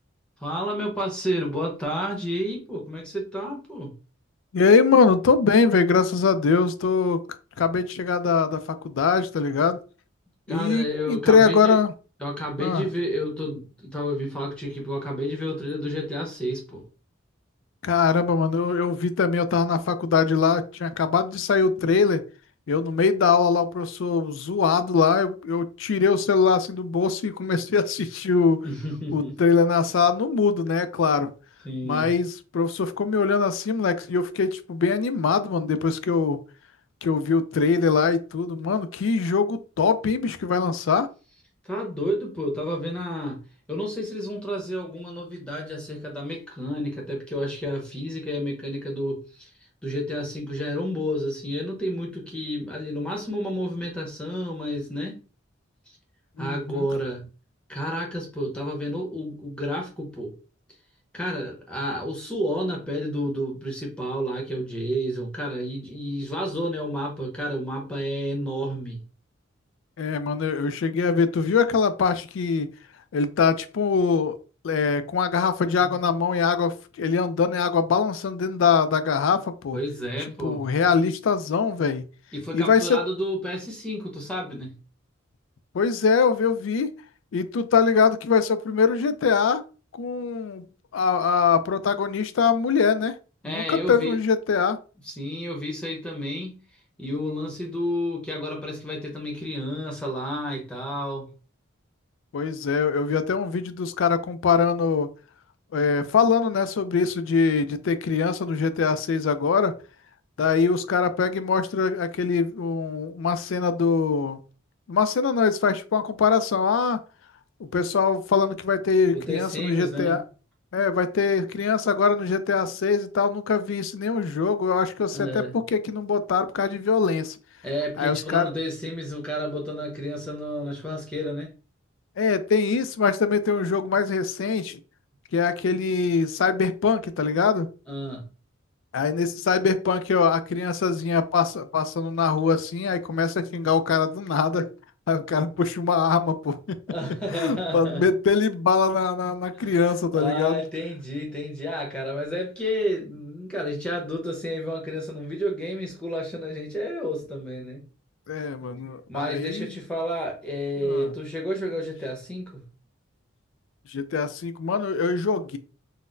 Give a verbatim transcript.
Fala, meu parceiro, boa tarde. E aí, pô, como é que você tá, pô? E aí, mano, tô bem, velho, graças a Deus. Tô... Acabei de chegar da, da faculdade, tá ligado? Cara, E eu entrei acabei de, agora. eu acabei de Ah, ver, eu tô, tava ouvindo falar que tinha que ir, eu acabei de ver o trailer do G T A seis, pô. caramba, mano, eu, eu vi também, eu tava na faculdade lá, tinha acabado de sair o trailer. Eu, no meio da aula lá, o professor zoado lá, eu, eu tirei o celular assim do bolso e comecei a assistir o, o trailer na sala, no mudo, né? Claro. Sim. Mas o professor ficou me olhando assim, moleque, e eu fiquei, tipo, bem animado, mano, depois que eu, que eu vi o trailer lá e tudo. Mano, que jogo top, hein, bicho, que vai lançar? Tá doido, pô. Eu tava vendo a. Eu não sei se eles vão trazer alguma novidade acerca da mecânica, até porque eu acho que a física e a mecânica do, do G T A V já eram boas, assim. Aí não tem muito que. Ali, no máximo uma movimentação, mas, né? Uhum. Agora, caracas, pô, eu tava vendo o, o gráfico, pô. Cara, a- o suor na pele do, do principal lá, que é o Jason, cara, e, e vazou, né, o mapa. Cara, o mapa é enorme. É, mano, eu eu cheguei a ver. Tu viu aquela parte que ele tá, tipo, é, com a garrafa de água na mão e a água, ele andando e a água balançando dentro da, da garrafa, pô. Pois é, Tipo, pô. realistazão, velho. E foi E vai ser. capturado do P S cinco, tu sabe, né? Pois é, eu vi, eu vi. E tu tá ligado que vai ser o primeiro G T A com a, a protagonista mulher, né? É, Nunca eu teve um vi. G T A. Sim, eu vi isso aí também. E o lance do que agora parece que vai ter também criança lá e tal. Pois é, eu vi até um vídeo dos caras comparando. É, falando, né, sobre isso de, de ter criança no G T A seis agora, daí os caras pegam e mostram aquele, um- uma cena do... Uma cena não, eles fazem tipo uma comparação. Ah, o pessoal falando que vai ter Do The criança no Sims, né? G T A... É, vai ter criança agora no G T A seis e tal, nunca vi isso em nenhum jogo. Eu acho que eu sei até É. por que que não botaram por causa de violência. É, Aí porque, os tipo, no caras... The Sims, o cara botando a criança no- na churrasqueira, né? É, tem isso, mas também tem um jogo mais recente, que é aquele Cyberpunk, tá ligado? Ah, Aí nesse Cyberpunk, ó, a criançazinha passa, passando na rua assim, aí começa a xingar o cara do nada. Aí o cara puxa uma arma, pô, pra meter ele bala na, na, na criança, tá Ah, ligado? entendi, entendi. Ah, cara, mas é porque, cara, a gente é adulto assim, aí vê uma criança num videogame esculachando a gente, é osso também, né? É, mano. Mas deixa eu Aí, te falar, é, ah, tu chegou a jogar o G T A V? G T A V, mano, eu joguei.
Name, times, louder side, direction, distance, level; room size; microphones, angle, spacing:
voice 1, 0.4-3.9 10.5-11.8 12.2-16.8 28.6-29.4 31.6-32.1 41.6-43.4 43.7-49.5 49.8-55.2 56.4-57.3 57.7-60.3 61.1-69.0 75.8-76.0 79.7-80.7 82.3-84.8 93.4-94.2 95.0-96.6 97.0-101.3 119.1-120.2 125.1-125.6 127.6-131.5 137.9-138.3 146.9-148.0 149.6-149.7 150.1-157.9 159.1-162.7, equal, 5° left, 0.8 m, -30 dB
voice 2, 4.5-7.2 7.6-8.6 8.8-9.8 10.5-11.9 12.6-12.9 17.8-22.2 22.7-28.6 29.1-31.3 31.8-36.4 37.0-41.1 56.4-56.9 70.0-72.7 73.1-74.4 74.6-79.8 80.4-82.0 82.5-83.0 85.7-86.9 87.3-89.6 89.9-90.7 90.9-93.2 93.4-94.8 102.3-105.1 105.7-109.7 110.4-114.4 114.9-117.0 117.6-120.2 120.7-127.3 128.0-128.5 132.2-134.8 135.3-137.7 138.9-144.7 145.1-146.8 147.3-150.6 158.3-159.8 160.8-161.1 163.9-165.6, left 5 dB, 75° left, 0.4 m, -22 dB
4.0 x 2.1 x 2.5 m
head